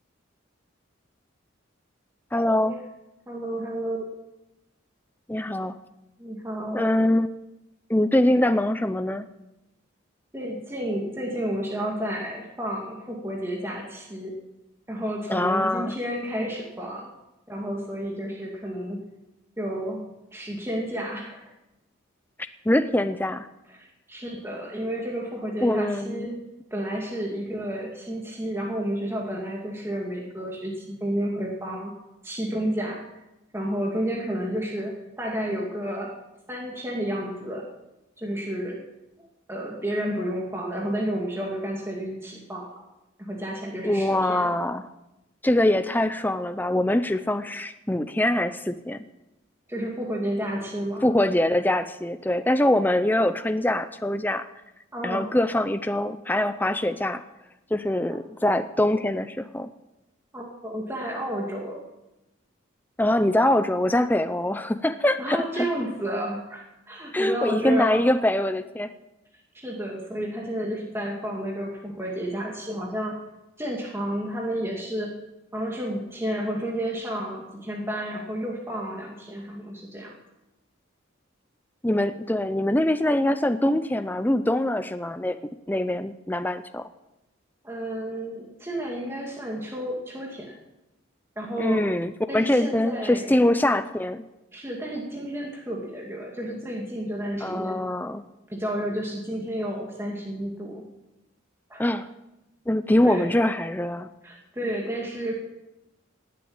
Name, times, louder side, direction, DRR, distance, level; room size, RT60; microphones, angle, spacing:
voice 1, 2.3-2.8 5.3-5.7 6.7-7.3 7.9-9.3 15.3-16.0 22.7-23.5 25.6-26.3 43.8-44.9 45.4-49.0 51.0-54.5 55.0-57.2 57.7-59.7 63.0-65.7 67.1-68.9 81.8-85.4 85.7-86.9 91.6-94.2 97.4-98.2 101.8-102.1 102.7-104.1, left 1 dB, 10° left, 10 dB, 0.5 m, -23 dB
voice 2, 3.3-4.1 6.2-7.0 10.3-14.4 14.9-17.1 17.5-19.0 19.6-20.0 20.3-21.5 23.7-26.4 26.7-31.9 32.2-33.0 33.5-36.2 36.5-37.7 38.2-38.8 39.2-42.8 43.2-44.5 49.7-51.1 54.9-55.3 60.3-61.8 65.2-68.1 69.5-73.2 73.6-75.2 75.5-80.1 87.6-90.6 91.4-91.9 92.3-93.3 94.5-97.8 98.5-100.8 101.7-101.9 103.0-103.3 104.2-105.3, equal, 10° right, -1 dB, 2.3 m, -31 dB
18.5 x 8.3 x 8.8 m, 0.95 s
head